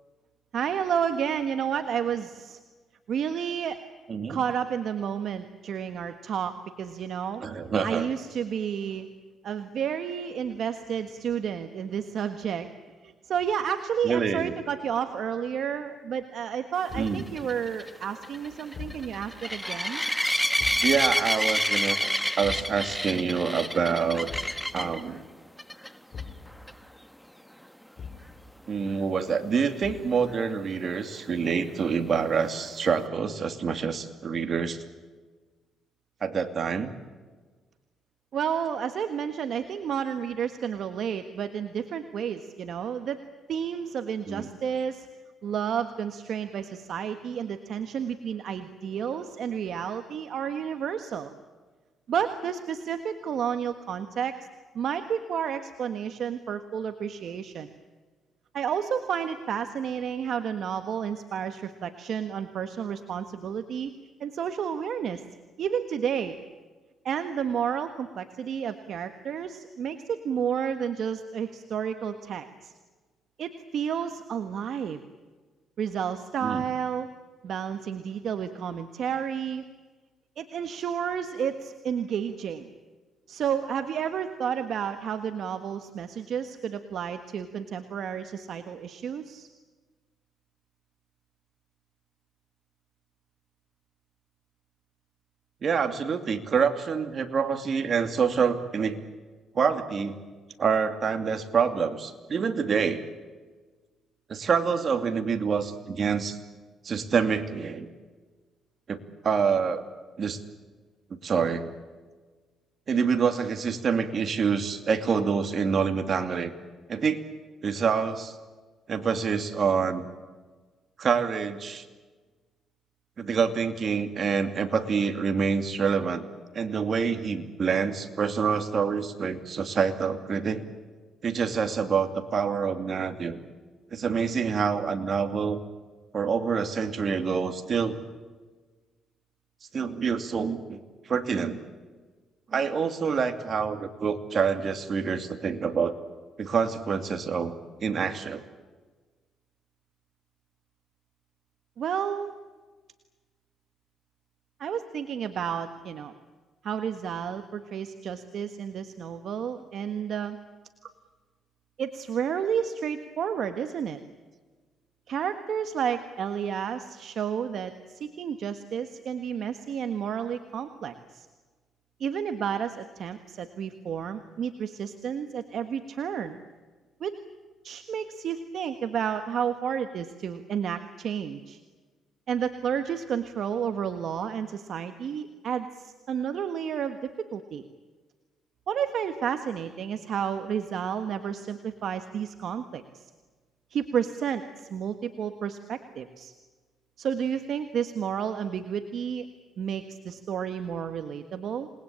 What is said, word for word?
Hi, hello again. You know what? I was really Mhm. caught up in the moment during our talk because, you know, I used to be a very invested student in this subject. So, yeah, actually, I'm sorry to Really? cut you off earlier, but uh, I thought, I think you Mm. were asking me something. Can you ask it again? Yeah, I was gonna, I was asking you about um, mm, what was that? Do you think modern readers relate to Ibarra's struggles as much as readers at that time? Well, as I've mentioned, I think modern readers can relate, but in different ways, you know. The themes of Mm. injustice, love constrained by society, and the tension between ideals and reality are universal. But the specific colonial context might require explanation for full appreciation. I also find it fascinating how the novel inspires reflection on personal responsibility and social awareness, even today. And the moral complexity of characters makes it more than just a historical text. It feels alive. Rizal's Mm. style, balancing detail with commentary, it ensures it's engaging. So, have you ever thought about how the novel's messages could apply to contemporary societal issues? Yeah, absolutely. Corruption, hypocrisy, and social inequality are timeless problems. Even today, the struggles of individuals against systemic uh, this sorry, individuals against systemic issues echo those in Noli Me Tangere. I think Rizal's emphasis on courage, critical thinking, and empathy remains relevant, and the way he blends personal stories with societal critique teaches us about the power of narrative. It's amazing how a novel for over a century ago still still feels so pertinent. I also like how the book challenges readers to think about the consequences of inaction. Well, I was thinking about, you know, how Rizal portrays justice in this novel, and uh, it's rarely straightforward, isn't it? Characters like Elias show that seeking justice can be messy and morally complex. Even Ibarra's attempts at reform meet resistance at every turn, which makes you think about how hard it is to enact change. And the clergy's control over law and society adds another layer of difficulty. What I find fascinating is how Rizal never simplifies these conflicts. He presents multiple perspectives. So, do you think this moral ambiguity makes the story more relatable?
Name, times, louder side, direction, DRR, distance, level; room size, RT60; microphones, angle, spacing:
voice 1, 0.5-2.6 3.1-3.8 4.3-7.4 7.8-9.1 9.4-12.7 13.0-20.0 38.3-43.2 43.5-45.1 45.4-51.3 52.1-54.3 54.7-57.7 58.5-63.9 64.2-65.2 65.6-66.4 67.0-72.7 73.4-75.0 75.8-77.1 77.4-79.6 80.4-82.7 83.3-89.5 151.8-152.3 154.6-156.1 156.6-160.4 161.8-164.0 165.1-171.3 172.0-176.4 177.0-177.2 177.6-181.6 182.3-187.6 188.7-193.1 193.7-196.3 197.0-199.2 199.6-201.7, right 8 dB, 65° right, 8 dB, 1.5 m, -31 dB
voice 2, 7.4-8.1 14.0-14.5 16.9-17.3 20.8-22.1 22.4-24.3 24.7-25.2 28.7-34.8 36.2-36.9 44.3-44.5 76.4-76.6 95.6-99.0 99.5-100.2 100.6-103.1 104.3-106.4 106.8-107.9 108.9-109.8 110.2-110.4 111.1-111.7 112.9-116.5 116.9-117.2 117.6-118.4 118.9-120.1 121.0-121.9 123.2-126.2 126.5-130.6 131.2-133.4 133.9-135.6 136.1-138.0 139.7-140.8 141.0-141.6 142.5-146.0 146.4-147.5 147.8-148.4, right 6 dB, 50° right, 7 dB, 2.7 m, -26 dB
Thump thud, 16.9-17.2 18.7-19.1 20.6-20.9 22.4-22.8 24.3-24.6 26.1-26.5 28.0-28.3 29.8-30.2, left 6 dB, 50° left, 7.4 m, -40 dB
sound 1, 17.1-25.0 25.6-25.9 26.2-26.3 26.7-26.8 30.3-30.4, equal, ahead, 1.4 m, -28 dB
28.0 x 20.5 x 8.7 m, 1.4 s
cardioid pair, 90°, 0 cm